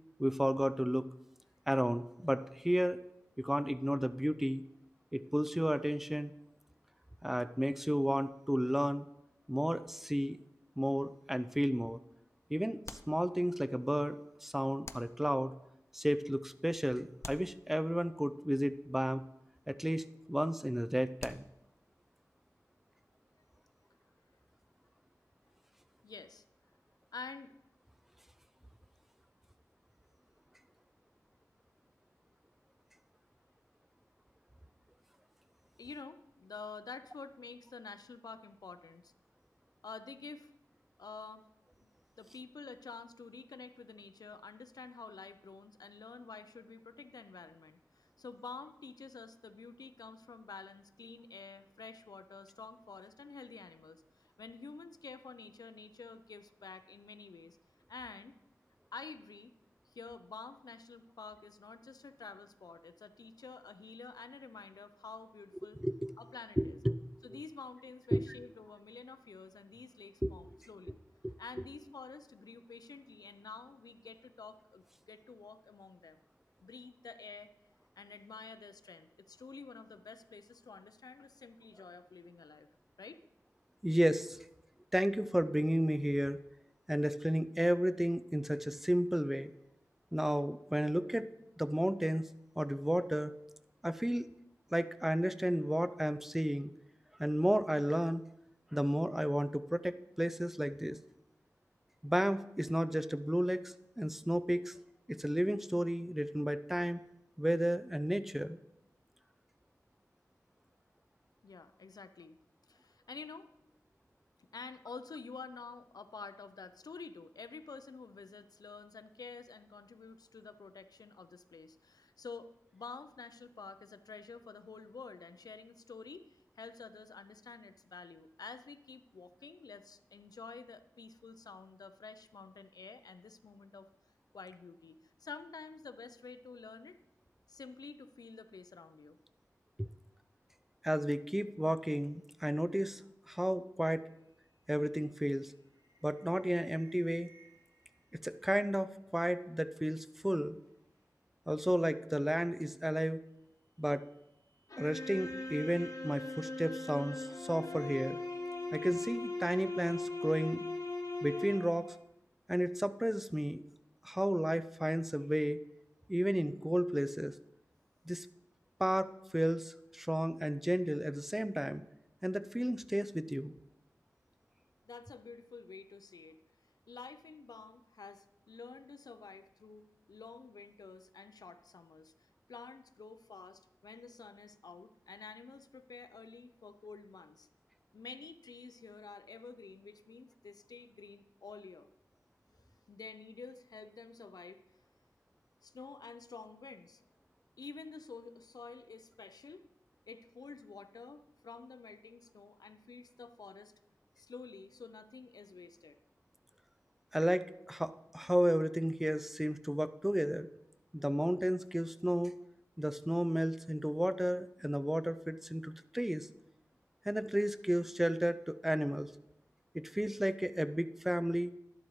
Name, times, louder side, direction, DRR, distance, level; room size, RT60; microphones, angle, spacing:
voice 1, 0.2-1.1 1.7-3.0 3.4-4.6 5.1-6.3 7.2-9.1 9.5-10.4 10.8-12.0 12.5-15.5 15.9-19.2 19.7-21.4 65.8-66.1 66.6-67.0 68.1-68.2 70.2-70.3 83.8-84.4 84.9-86.4 86.9-89.5 90.1-91.3 91.6-92.3 92.6-93.3 93.8-94.3 94.7-96.7 97.2-98.2 98.7-101.0 102.0-104.8 105.1-107.0 107.4-108.6 139.8-139.9 140.8-143.0 143.3-144.0 144.7-145.5 146.0-147.3 148.2-150.6 151.5-153.2 153.8-154.0 154.8-158.2 158.7-160.6 161.2-161.9 162.5-163.6 164.0-165.6 166.1-167.3 168.1-168.3 168.8-171.8 172.2-173.5 207.1-210.5 210.9-212.3 212.8-216.3 217.0-219.1 219.7-221.5, equal, 5° right, 12 dB, 0.5 m, -32 dB
sound 1, 11.0-11.6 12.8-13.8 14.8-15.7 17.2-18.3 21.2-22.0, left 3 dB, 45° left, 0.6 m, -51 dB
voice 2, 26.0-26.4 27.1-27.5 35.8-39.1 39.8-40.5 41.0-41.5 41.8-41.9 42.2-57.6 57.9-58.4 58.9-59.5 59.8-65.8 66.2-66.8 67.2-71.0 71.4-76.2 76.6-77.5 78.0-82.7 83.0-83.2 111.4-112.4 112.7-113.5 114.5-133.9 134.3-137.0 137.5-139.2 174.9-176.4 176.9-187.5 187.9-191.9 192.5-194.6 195.6-197.0 197.6-199.7 200.1-203.7 204.2-206.0, left 4 dB, 90° left, 11 dB, 0.6 m, -50 dB
sound 2, 143.9-150.2 150.6-151.0 152.1-152.3 152.8-152.9 153.8-157.8, right 2 dB, 75° right, 4.5 m, -64 dB
sound 3, 154.7-162.0, left 2 dB, 65° left, 1.2 m, -40 dB
12.0 x 11.5 x 3.2 m, 0.86 s
wide cardioid pair, 70°, 6 cm